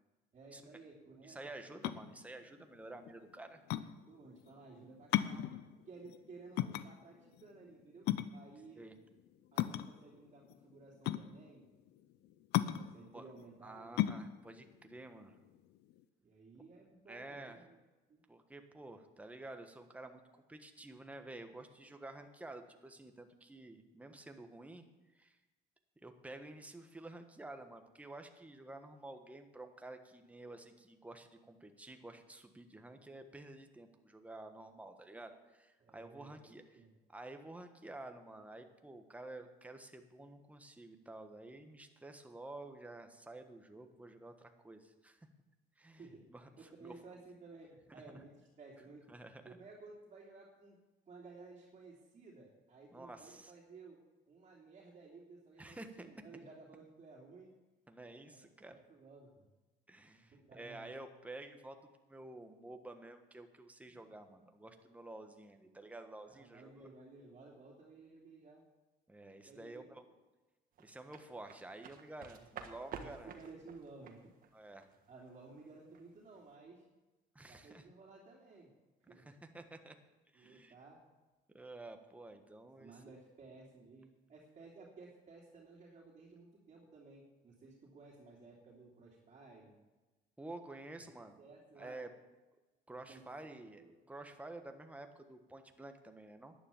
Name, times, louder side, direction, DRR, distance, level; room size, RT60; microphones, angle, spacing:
voice 1, 0.3-1.8 4.1-5.6 5.8-8.8 9.5-11.6 12.7-14.1 16.2-17.8 18.1-18.2 35.8-36.9 45.9-46.2 46.6-49.0 49.4-50.8 51.1-54.0 54.3-57.5 58.3-59.5 60.3-60.9 63.9-64.0 66.3-68.6 69.4-70.2 72.4-72.6 73.0-74.3 75.1-76.9 77.5-78.7 79.0-79.3 80.3-81.0 82.8-89.8 91.2-92.0 93.1-94.0, right 3 dB, 40° right, -4 dB, 3.0 m, -56 dB
voice 2, 1.2-3.6 8.8-9.0 13.1-13.3 13.6-15.4 17.1-17.6 18.3-24.8 25.1-25.4 26.0-36.8 37.1-45.3 45.8-46.9 49.1-49.6 52.9-53.5 55.6-56.1 57.9-58.7 59.9-61.8 62.1-66.9 69.1-70.0 70.8-73.3 74.5-74.9 77.3-77.8 79.1-79.9 80.3-80.7 81.5-83.0 90.4-91.4 91.8-92.1 92.9-96.5, right 2 dB, 10° right, 6 dB, 1.4 m, -51 dB
sound 1, 1.7-16.0, left 13 dB, 85° left, 0.6 m, -37 dB
sound 2, 70.8-76.0 76.3-76.5, right 7 dB, 55° right, 1.5 m, -50 dB
11.0 x 10.0 x 7.1 m, 1.1 s
cardioid pair, 110°, 17 cm